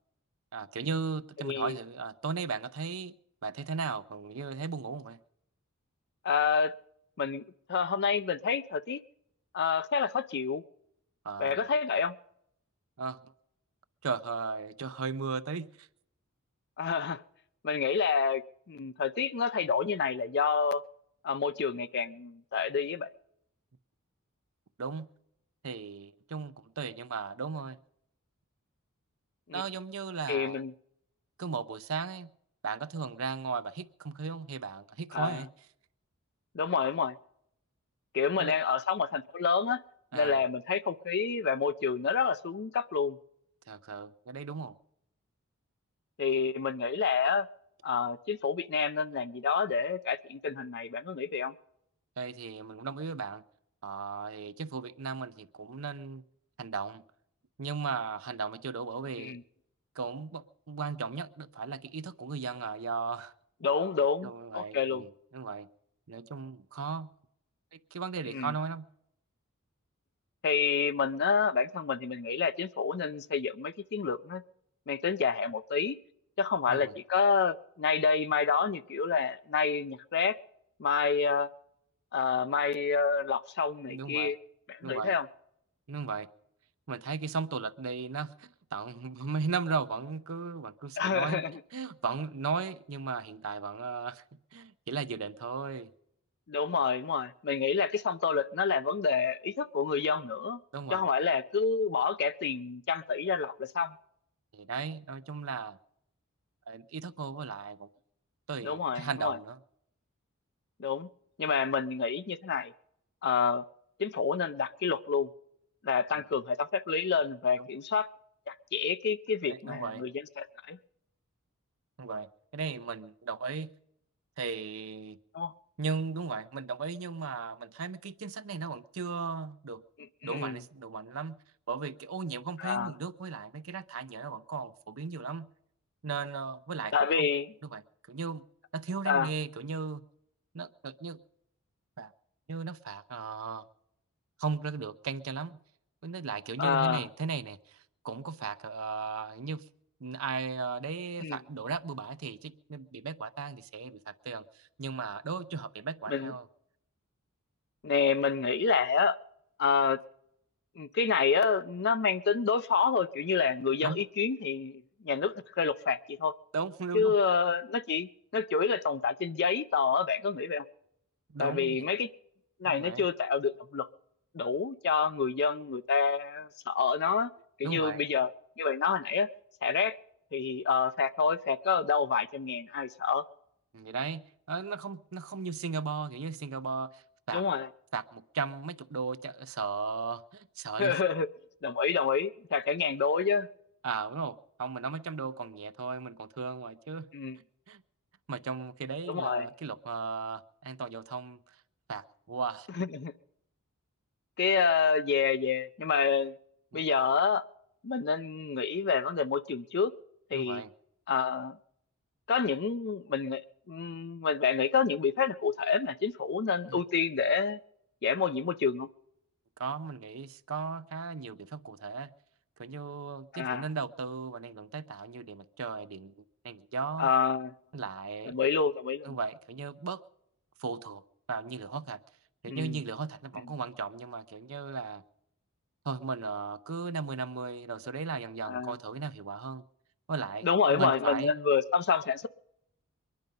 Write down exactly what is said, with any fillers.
À, kiểu như, t cho mình hỏi Thì thử, à, tối nay bạn có thấy bạn thấy thế nào? Còn, kiểu như, thấy buồn ngủ hông bạn? À, mình h hôm nay mình thấy thời tiết, ờ, khá là khó chịu, bạn có Ờ. thấy vậy hông? Ờ, trời hơi trời hơi mưa tí. À, mình nghĩ là, ừm, thời tiết nó thay đổi như này là do, ờ, môi trường ngày càng tệ đi á bạn. Đúng, thì chung cũng tùy nhưng mà đúng rồi. Ừm, Nó giống như thì là mình cứ mỗi buổi sáng ấy, bạn có thường ra ngoài bạn hít không khí hông? Hay bạn hít khói À. vậy? Đúng rồi, đúng rồi. Kiểu, mình đang ở sống ở thành phố lớn á, nên là À. mình thấy không khí và môi trường nó rất là xuống cấp luôn. Thật sự, cái đấy đúng hông? Thì mình nghĩ là á, ờ, chính phủ Việt Nam nên làm gì đó để cải thiện tình hình này, bạn có nghĩ vậy hông? Đây thì mình cũng đồng ý với bạn. Ờ, thì chính phủ Việt Nam mình thì cũng nên hành động, nhưng mà hành động thì chưa đủ bởi vì Ừm. cũng b quan trọng nhất đ phải là cái ý thức của người dân à, do Đúng, đúng, đúng ô vậy kê luôn. thì đúng vậy, nói chung khó, cái cái vấn đề này khó Ừm. nói lắm. Thì mình á, bản thân mình thì mình nghĩ là chính phủ nên xây dựng mấy cái chiến lược nó mang tính dài hạn một tí, chứ không phải là chỉ có nay đây mai đó, như kiểu là nay nhặt rác, mai, ơ, ờ, mai, ơ, lọc sông này Đúng vậy, kia, bạn có đúng nghĩ thế vậy, hông? đúng vậy. Mình thấy cái sông Tô Lịch đây nó tận mấy năm rồi vẫn cứ vẫn cứ sẽ nói vẫn nói nhưng mà hiện tại vẫn, ơ, chỉ là dự định thôi. Đúng rồi, đúng rồi. Mình nghĩ là cái sông Tô Lịch nó là vấn đề ý thức của người dân nữa, Đúng chứ vậy. hông phải là cứ bỏ cả tiền trăm tỷ ra lọc là xong. Thì đấy, nói chung là, ờ, ý thức thôi với lại cũng Đúng tùy rồi, cái hành đúng rồi. động nữa. Đúng, nhưng mà mình nghĩ như thế này, ờ, chính phủ nên đặt cái luật luôn, là tăng cường hệ thống pháp lý lên và Đúng. kiểm soát chặt chẽ cái cái việc Đấy, đúng mà vậy. người dân xả thải. Đúng vậy, cái này mình đồng ý. Thì Đúng. nhưng đúng vậy, mình đồng ý nhưng mà mình thấy mấy cái chính sách này nó vẫn chưa được Ừm, đủ mạnh ừm. đủ mạnh lắm, bởi vì cái ô nhiễm không khí, À. nguồn nước với lại mấy cái rác thải nhựa nó vẫn còn phổ biến nhiều lắm. Nên, ơ, với lại Tại cũng không vì đúng vậy, kiểu như, nó thiếu răn À. đe, kiểu như, nó, kiểu như, phạt như nó phạt, ờ, không có được căng cho lắm. Với nó lại, kiểu như, thế À. này thế này nè, cũng có phạt, ờ, như ph ai, ơ, đấy Ừm. phạt đổ rác bừa bãi thì chắc nên bị bắt quả tang thì sẽ bị phạt tiền, nhưng mà đối với trường hợp bị bắt quả Mình tang Nè, mình nghĩ là á, ờ, ừm, cái này á, nó mang tính đối phó thôi, kiểu như là, người dân ý Đúng. kiến thì nhà nước thực ra luật phạt vậy thôi, Đúng, đúng, đúng. chứ, ơ, nó chỉ nó chủ yếu là tồn tại trên giấy tờ á, bạn có nghĩ vậy hông? Tại Đúng vì thì mấy cái đúng này nó vậy. chưa tạo được động lực đủ cho người dân người ta sợ nó, kiểu Đúng như, vậy. bây giờ như bạn nói hồi nãy á, xả rác thì, ờ, phạt thôi, phạt có đâu vài trăm ngàn ai sợ. Ừm, thì đấy, nó nó không nó không như Singapore, kiểu như, Singapore phạt Đúng rồi. phạt một trăm mấy chục đô ch sợ sợ luôn. Đồng ý, đồng ý, phạt cả ngàn đô á chứ. À, đúng rồi, hông mình nói mấy trăm đô còn nhẹ thôi, mình còn thương mà chứ. Ừm. Mà trong khi đấy Đúng rồi. là cái luật, ờ, an toàn giao thông phạt, wow! Cái, ơ yeah, yeah, nhưng mà bây Ừm. giờ á, mình nên nghĩ về vấn đề môi trường trước, Đúng thì, vậy. ờ, có những mình nghĩ ừm, mình bạn nghĩ có những biện pháp nào cụ thể mà chính phủ nên ưu Ừm. tiên để giảm ô nhiễm môi trường hông? Có, mình nghĩ s có khá là nhiều biện pháp cụ thể, kiểu như, chính phủ À. nên đầu tư vào năng lượng tái tạo như điện mặt trời, điện năng lượng gió, Ờ, lại đồng ý luôn, đồng ý như luôn. vậy, kiểu như, bớt phụ thuộc vào nhiên liệu hóa thạch. Kiểu như, Ừm, nhiên liệu hóa thạch nó vẫn ừm. còn quan trọng nhưng mà, kiểu như là, thôi mình, ờ, cứ năm mươi năm mươi rồi sau đấy là dần dần À. coi thử cái nào hiệu quả hơn. Với lại Đúng rồi, đúng mình rồi, mình phải nên vừa song song sản xuất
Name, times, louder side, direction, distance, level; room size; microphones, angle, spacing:
voice 1, 0.5-3.1 3.4-5.2 11.2-11.6 13.0-13.3 14.0-15.9 24.8-25.1 25.6-27.8 29.5-30.6 31.4-32.3 32.6-35.5 38.4-38.6 40.1-40.4 43.7-44.7 52.2-53.4 53.8-56.2 56.6-57.0 57.6-59.4 60.0-63.3 64.2-65.7 66.1-67.1 67.7-68.9 76.7-76.9 83.9-84.3 84.8-85.1 85.9-86.3 86.9-91.4 91.7-94.2 94.5-95.9 100.7-101.1 104.5-105.8 106.7-107.9 108.5-109.6 117.6-117.7 119.5-120.0 122.0-123.7 124.4-125.2 125.8-129.8 130.2-131.4 131.7-135.5 136.0-137.3 137.7-137.8 138.1-138.4 138.7-140.0 140.5-141.2 142.0-142.1 142.5-143.7 144.4-145.6 146.0-147.6 148.0-149.6 150.0-156.5 163.8-164.0 166.5-167.2 171.3-171.9 172.6-173.1 177.6-178.0 183.7-187.0 187.3-187.4 187.9-191.0 193.8-197.1 197.3-197.8 198.3-201.4 201.9-202.7 206.7-206.9 210.3-210.7 216.7-216.8 219.6-222.1 222.6-227.1 227.7-228.3 229.0-230.0 230.6-231.0 231.3-232.0 232.4-235.0 235.9-239.6 240.1-241.3, right 5 dB, 70° right, 0.6 m, -36 dB
voice 2, 1.4-1.8 6.2-6.7 7.2-9.0 9.5-10.6 11.4-12.2 16.8-17.2 17.6-18.4 18.7-20.8 21.2-23.1 29.5-29.6 30.3-30.7 35.1-35.4 36.5-37.2 38.1-39.8 40.1-43.2 46.2-47.5 47.8-51.5 59.2-59.4 63.6-65.0 68.3-68.5 70.4-74.4 74.9-76.0 76.4-80.4 80.8-81.5 82.1-84.4 84.7-85.3 91.0-91.5 96.5-100.6 100.9-104.0 108.6-109.4 110.8-111.1 111.4-112.7 113.2-113.6 114.0-115.3 115.8-118.1 118.5-120.8 125.3-125.5 130.2-130.6 132.6-132.9 136.9-137.5 139.1-139.3 146.6-147.1 151.2-151.4 156.1-156.3 157.8-159.2 159.6-160.0 160.8-166.3 166.9-170.6 171.4-172.1 172.6-173.9 174.3-177.3 177.6-178.3 178.6-179.3 179.6-180.0 180.3-183.2 187.3-187.7 190.8-191.3 191.6-193.5 197.1-197.4 199.1-199.5 202.8-203.1 204.4-206.3 206.7-207.4 207.8-209.9 210.3-210.6 211.1-211.6 212.3-213.4 213.7-217.6 218.0-218.9 223.3-223.6 227.0-227.5 228.2-229.2 232.5-232.8 238.5-238.8 240.4-242.3, left 6 dB, 50° left, 0.5 m, -28 dB
23.0 x 10.5 x 5.3 m
head